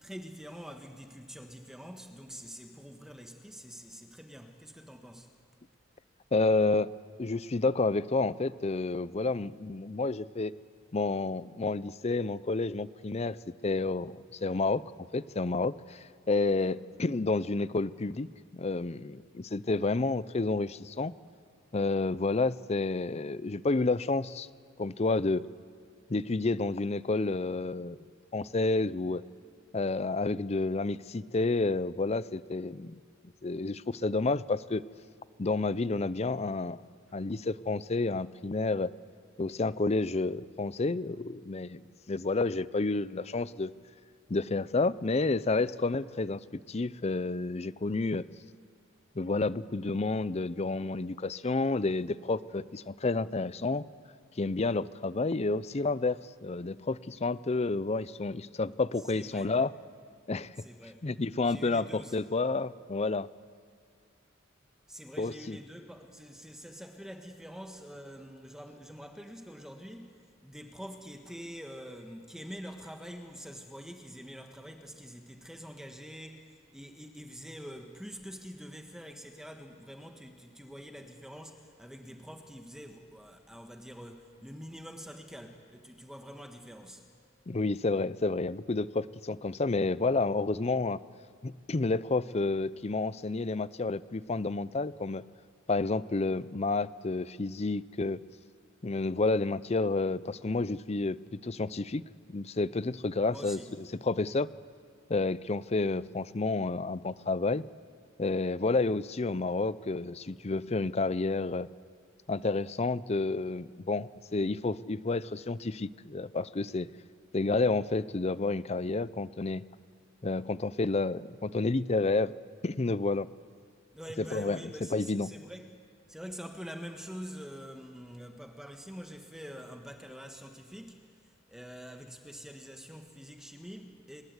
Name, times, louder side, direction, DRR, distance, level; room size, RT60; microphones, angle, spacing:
voice 1, 0.0-5.3 16.4-16.8 37.1-37.2 59.1-59.5 60.6-61.0 61.4-62.2 64.9-87.1 103.3-103.7 123.9-125.7 126.1-134.2, equal, 5° right, 4 dB, 1.4 m, -46 dB
voice 2, 6.3-6.9 7.2-10.5 10.9-13.4 13.6-18.3 18.5-21.1 21.7-24.5 24.8-25.4 26.1-28.0 28.3-29.2 29.7-33.0 33.4-34.8 35.4-36.8 37.1-38.9 39.4-43.7 44.3-48.3 49.2-53.8 54.4-59.7 60.3-60.5 61.0-63.3 65.2-65.6 87.5-91.0 91.4-95.3 95.7-98.2 98.8-102.0 102.3-104.5 105.1-107.6 108.2-111.7 112.3-116.9 117.3-119.6 120.2-122.3 122.6-123.3 124.3-124.6 124.9-125.3, left 3 dB, 35° left, 18 dB, 0.5 m, -30 dB
26.0 x 21.5 x 8.2 m, 2.1 s
head